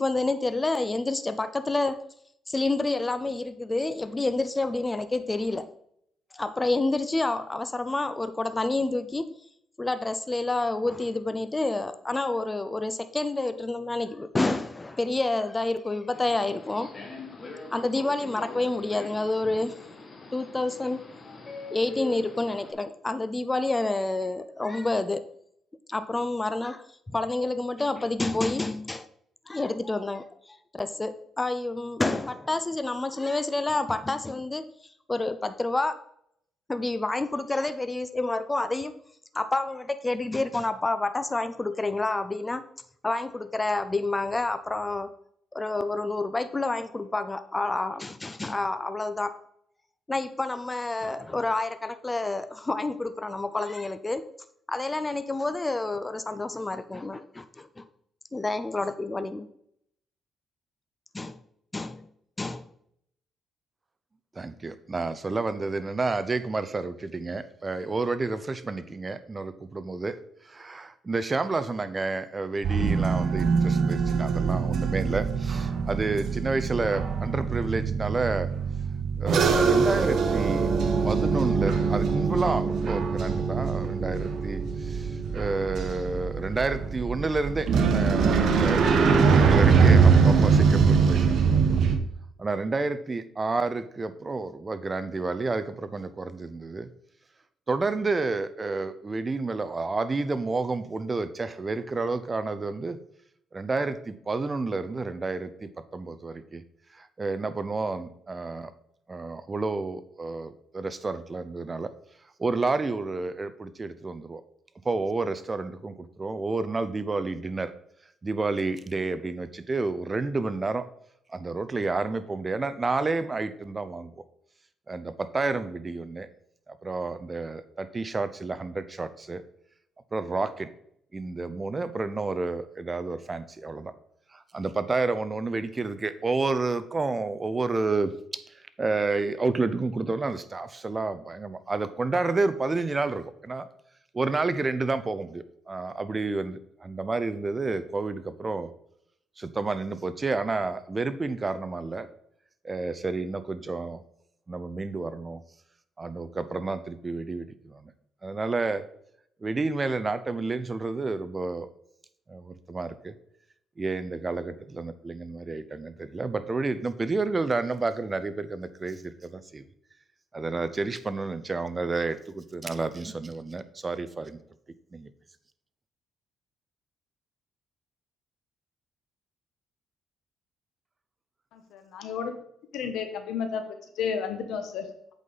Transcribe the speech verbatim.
வந்ததுன்னே தெரியல. எந்திரிச்சிட்டேன். பக்கத்துல சிலிண்டர் எல்லாமே இருக்குது. எப்படி எந்திரிச்சேன் அப்படின்னு எனக்கே தெரியல. அப்புறம் எந்திரிச்சு அவசரமா ஒரு குடம் தண்ணியும் தூக்கி ஃபுல்லாக ட்ரெஸ்ல எல்லாம் ஊற்றி இது பண்ணிட்டு, ஆனால் ஒரு ஒரு செகண்ட் இருந்தோம்னா அன்னைக்கு பெரிய இதாக இருக்கும், விபத்தாய் ஆயிருக்கும். அந்த தீபாவளி மறக்கவே முடியாதுங்க. அது ஒரு டூ தௌசண்ட் எயிட்டீன் இருக்குன்னு நினைக்கிறேன். அந்த தீபாவளி ரொம்ப இது. அப்புறம் மறுநாள் குழந்தைங்களுக்கு மட்டும் அப்போதைக்கு போய் எடுத்துகிட்டு வந்தாங்க ட்ரெஸ்ஸு. பட்டாசு நம்ம சின்ன வயசுலலாம் பட்டாசு வந்து ஒரு பத்து ரூபா அப்படி வாங்கி கொடுக்குறதே பெரிய விஷயமா இருக்கும். அதையும் அப்பா அம்மாக்கிட்ட கேட்டுக்கிட்டே இருக்கணும், அப்பா பட்டாசு வாங்கி கொடுக்குறீங்களா அப்படின்னா வாங்கி கொடுக்குற அப்படிம்பாங்க. அப்புறம் ஒரு ஒரு நூறுரூபாய்க்குள்ளே வாங்கி கொடுப்பாங்க, அவ்வளவுதான். ஆனால் இப்போ நம்ம ஒரு ஆயிரக்கணக்கில் வாங்கி கொடுக்குறோம் நம்ம குழந்தைங்களுக்கு. அதையெல்லாம் நினைக்கும் போது ஒரு சந்தோஷமா இருக்குங்க. இதுதான் எங்களோட தீபாவளிங்க. தேங்க்யூ. நான் சொல்ல வந்தது என்னன்னா, அஜய்குமார் சார் விட்டுட்டீங்க, ஒவ்வொரு வாட்டி ரெஃப்ரெஷ் பண்ணிக்கிங்க இன்னொரு கூப்பிடும் போது. இந்த ஷாம்லா சொன்னாங்க வெடியெல்லாம் வந்து இன்ட்ரெஸ்ட் போயிடுச்சுன்னா, அதெல்லாம் ஒன்றுமே இல்லை. அது சின்ன வயசில் அண்டர் ப்ரிவிலேஜ்னால ரெண்டாயிரத்தி பதினொன்றில் அதுக்கு முன்பெல்லாம் இப்போ இருக்கிறாங்க தான். ரெண்டாயிரத்தி ரெண்டாயிரத்தி ஒன்றுலேருந்தே அப்பா சிங்கப்பூர் போயிட்டேன். ஆனால் ரெண்டாயிரத்தி ஆறுக்கு அப்புறம் ரொம்ப கிராண்ட் தீபாவளி, அதுக்கப்புறம் கொஞ்சம் குறைஞ்சிருந்தது. தொடர்ந்து வெடியின் மேலே ஆதீத மோகம் கொண்டு வச்ச வெறுக்கிற அளவுக்கு ஆனது வந்து ரெண்டாயிரத்தி பதினொன்னுல இருந்து ரெண்டாயிரத்தி பத்தொம்போது வரைக்கும். என்ன பண்ணுவோம், அவ்வளோ ரெஸ்டாரண்ட்லாம் இருந்ததுனால ஒரு லாரி ஒரு பிடிச்சி எடுத்துகிட்டு வந்துடுவோம். அப்போ ஒவ்வொரு ரெஸ்டாரண்ட்டுக்கும் கொடுத்துருவோம். ஒவ்வொரு நாள் தீபாவளி டின்னர், தீபாவளி டே அப்படின்னு வச்சுட்டு ஒரு ரெண்டு மணி நேரம் அந்த ரோட்டில் யாருமே போக முடியாது. ஏன்னா நாலே ஐட்டம் தான் வாங்குவோம். அந்த பத்தாயிரம் வெடி ஒன்று, அப்புறம் இந்த தேர்ட்டி ஷார்ட்ஸ் இல்லை ஹண்ட்ரட் ஷார்ட்ஸு, அப்புறம் ராக்கெட், இந்த மூணு, அப்புறம் இன்னும் ஒரு ஏதாவது ஒரு ஃபேன்சி, அவ்வளோதான். அந்த பத்தாயிரம் ஒன்று ஒன்று வெடிக்கிறதுக்கு ஒவ்வொருக்கும் ஒவ்வொரு அவுட்லெட்டுக்கும் கொடுத்தோம்னா அந்த ஸ்டாஃப்ஸ் எல்லாம் பயங்கரமாக அதை கொண்டாடுறதே ஒரு பதினஞ்சு நாள் இருக்கும். ஏன்னா ஒரு நாளைக்கு ரெண்டு தான் போக முடியும். அப்படி வந்து அந்த மாதிரி இருந்தது. கோவிடுக்கு அப்புறம் சுத்தமாக நின்று போச்சு. ஆனால் வெறுப்பின் காரணமாக இல்லை, சரி இன்னும் கொஞ்சம் நம்ம மீண்டு வரணும், அதுக்கப்புறம் தான் திருப்பி வெடி வெடிக்கணும்னு. அதனால் வெடியின் மேலே நாட்டம் இல்லைன்னு சொல்கிறது ரொம்ப வருத்தமாக இருக்குது. ஏன் இந்த காலகட்டத்தில் அந்த பிள்ளைங்க இந்த மாதிரி ஆகிட்டாங்கன்னு தெரியல. மற்றபடி இன்னும் பெரியவர்கள் நான் இன்னும் பார்க்குற நிறைய பேருக்கு அந்த கிரேஸ் இருக்க தான் செய்யுது. அதை நான் செரிஷ் பண்ணணும்னு நினச்சேன். அவங்க அதை எடுத்து கொடுத்ததுனால அதையும் சொன்ன உடனே சாரி ஃபார் இன்டரப்டிங். நீங்கள் பேசுங்க. சார் நாங்கள் ரெண்டு கம்பி மத்தாப்பு வச்சுட்டு வந்துட்டோம் சார்.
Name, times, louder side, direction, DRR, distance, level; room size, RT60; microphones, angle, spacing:
voice 1, 0.0-2.0 2.5-5.7 6.3-9.3 9.8-16.9 17.7-19.8 20.3-21.0 21.7-25.2 25.9-26.8 27.1-29.1 29.5-34.6 35.1-36.0 36.7-39.0 39.3-42.6 43.0-45.1 45.5-49.3 50.1-54.3 54.7-57.9 58.3-59.5 61.1-61.4 61.7-62.0 62.4-62.7, left 2 dB, 20° left, 11 dB, 0.5 m, -28 dB
Subway metro underground, 16.1-22.7, left 3 dB, 35° left, 1.7 m, -42 dB
voice 2, 64.4-70.2 70.4-78.5 79.2-80.7 81.0-91.8 92.4-96.9 97.7-103.0 103.5-106.6 106.9-108.7 109.1-111.9 112.4-114.4 114.8-117.7 118.2-120.9 121.3-124.2 124.9-126.3 126.7-129.4 130.1-130.7 131.1-133.9 134.3-138.4 138.8-143.7 144.1-148.7 149.4-152.1 152.6-154.0 154.5-155.4 156.0-157.9 158.2-158.8 159.4-161.7 162.3-163.1 163.8-169.6 170.3-174.4 174.9-175.1, right 3 dB, 30° right, 13 dB, 0.6 m, -30 dB
sound 1, 72.6-92.0, right 5 dB, 65° right, 1.0 m, -23 dB
voice 3, 181.5-182.3 182.7-183.6 184.0-184.8, left 7 dB, 85° left, 7 dB, 1.1 m, -32 dB
8.2 x 5.5 x 4.1 m, 0.71 s
cardioid pair, 90°, 0 cm